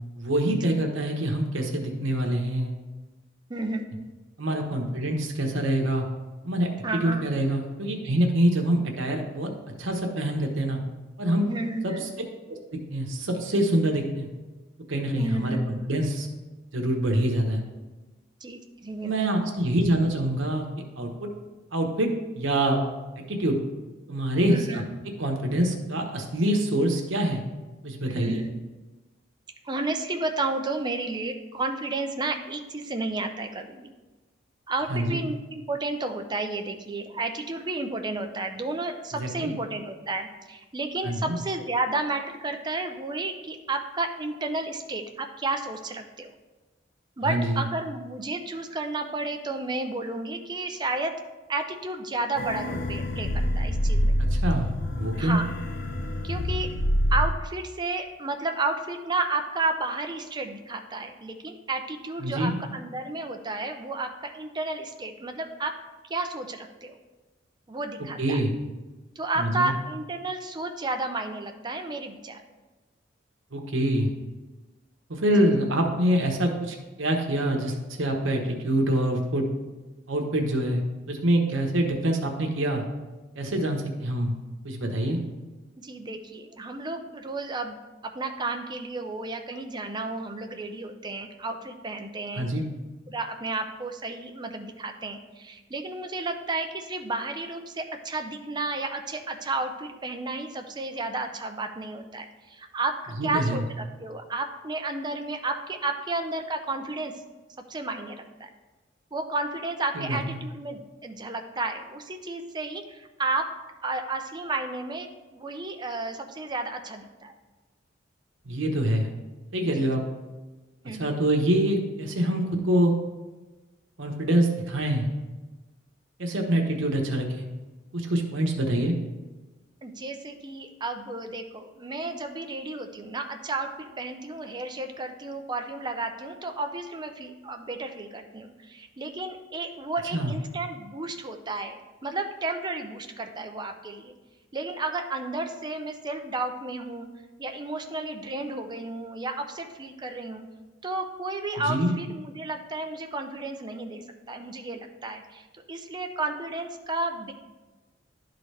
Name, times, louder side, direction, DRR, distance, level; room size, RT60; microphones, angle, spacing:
voice 1, 0.2-2.8 4.4-6.0 6.4-9.5 9.8-10.8 11.2-11.4 11.8-11.9 12.5-12.6 12.9-14.3 14.9-15.6 15.9-16.3 16.7-17.6 19.0-20.7 21.0-21.3 21.7-22.1 22.3-22.8 23.3-23.6 24.1-24.8 25.2-27.4 27.8-28.4 34.9-35.2 39.1-39.5 41.0-41.4 47.3-47.6 54.3-54.7 54.9-55.4 62.2-62.6 68.2-68.5 69.4-69.7 73.5-74.1 75.1-79.5 80.1-80.8 81.1-82.8 83.4-84.3 84.6-85.2 92.3-92.6 103.2-103.6 109.9-110.2 118.5-119.1 119.5-120.0 120.9-122.9 124.0-125.0 126.2-127.4 127.9-128.9 140.1-140.3 151.7-151.9, right 1 dB, 85° right, 2 dB, 1.0 m, -25 dB
voice 2, 3.5-3.9 6.8-7.3 11.5-12.1 15.1-15.6 18.4-19.3 24.5-24.8 28.1-28.5 29.6-33.9 34.7-46.3 47.2-51.2 51.5-54.1 55.2-55.5 56.2-56.7 57.1-65.8 66.1-67.0 67.7-68.4 69.2-72.4 75.3-75.5 85.1-85.2 85.8-87.8 88.0-92.5 93.1-107.2 107.7-108.5 109.1-113.5 113.8-117.3 119.6-119.9 120.8-121.1 129.8-144.1 144.5-147.1 147.4-150.4 150.8-157.3, right 2 dB, 25° right, 5 dB, 0.6 m, -32 dB
sound 1, 52.4-57.3, equal, 55° left, 0.6 m, -26 dB
11.5 x 3.9 x 3.3 m, 1.2 s
head